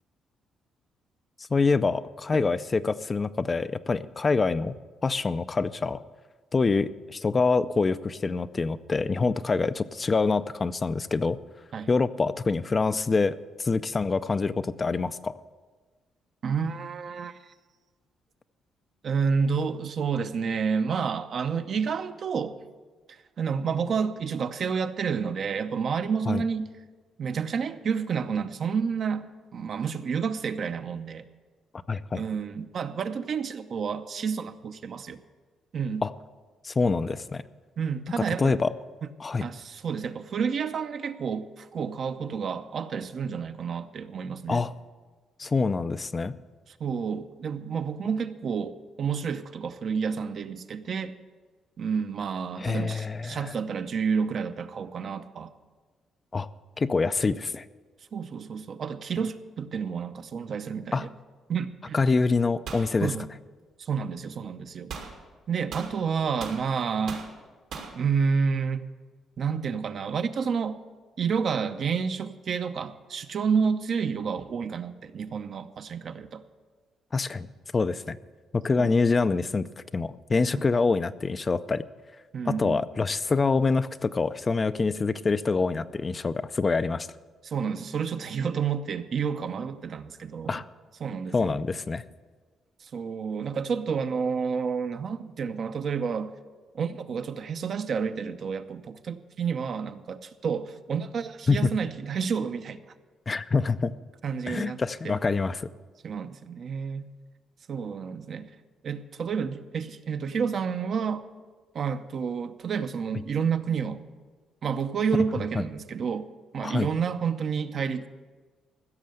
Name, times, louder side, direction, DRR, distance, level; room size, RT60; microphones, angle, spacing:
voice 1, 1.5-4.8 5.0-6.0 6.5-11.4 11.9-15.3 26.3-26.4 31.9-32.2 36.0-36.1 36.6-37.4 38.2-38.7 39.2-39.4 44.5-44.7 45.4-46.4 52.6-53.5 56.3-56.5 56.8-57.6 60.9-61.1 61.9-63.1 77.1-77.5 77.7-78.2 78.5-79.7 79.9-81.8 82.5-87.1 90.5-90.6 91.3-92.0 101.5-101.7 103.3-103.9 104.5-105.7 115.5-115.6 116.6-116.9, left 4 dB, 30° left, 12 dB, 0.4 m, -25 dB
voice 2, 16.4-17.4 19.0-22.5 23.1-26.7 27.2-31.2 32.1-35.2 35.7-36.0 37.8-38.6 39.4-44.6 46.8-51.1 51.8-55.5 58.1-61.1 61.5-62.0 63.0-63.3 63.8-64.9 65.5-67.3 67.9-68.8 69.4-70.8 71.2-76.4 78.8-78.9 80.5-80.6 82.3-82.8 87.4-90.6 91.0-91.6 92.8-96.3 96.7-102.8 104.2-104.8 105.0-105.2 106.0-107.1 107.7-108.5 108.8-111.3 111.7-114.0 114.6-116.3 116.5-118.1, right 6 dB, 55° right, 9 dB, 0.7 m, -30 dB
sound 1, 62.7-62.9 64.9-65.1 65.7-66.6 67.1-67.3 67.7-68.0, right 5 dB, 80° right, 2.4 m, -38 dB
15.5 x 6.5 x 7.8 m, 1.4 s
cardioid pair, 90°, 0 cm